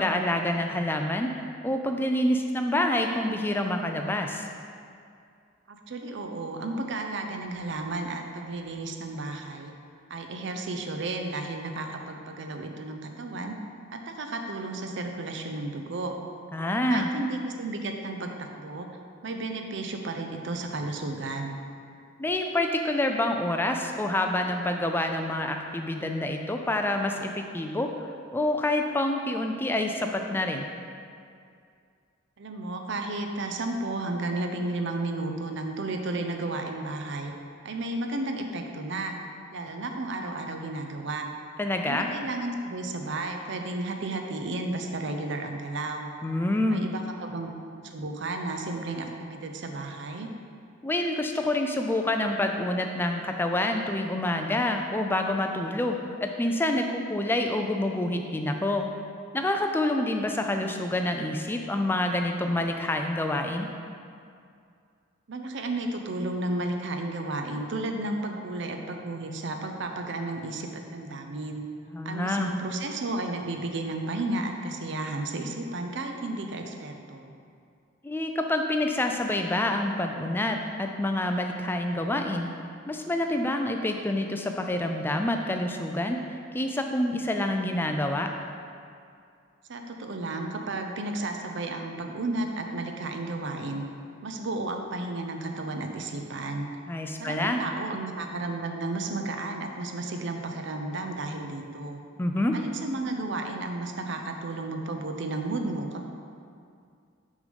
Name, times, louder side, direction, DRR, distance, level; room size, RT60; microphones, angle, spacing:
voice 1, 0.0-4.4 16.5-17.1 22.2-27.9 28.3-30.7 41.6-42.1 46.2-46.9 50.8-58.9 59.3-63.7 71.9-72.5 78.0-82.5 82.9-86.2 86.5-88.3 96.9-97.6 102.2-102.5, left 1 dB, 10° left, 3 dB, 0.3 m, -27 dB
voice 2, 5.7-9.7 10.1-13.6 13.9-16.2 16.9-18.9 19.2-21.6 32.4-37.3 37.6-39.1 39.5-41.3 41.9-46.1 46.7-47.5 47.8-50.3 65.3-71.6 72.0-77.3 89.7-93.8 94.2-96.7 97.2-102.0 102.5-106.0, right 2 dB, 60° right, 4 dB, 0.6 m, -33 dB
6.2 x 3.8 x 5.2 m, 2.4 s
head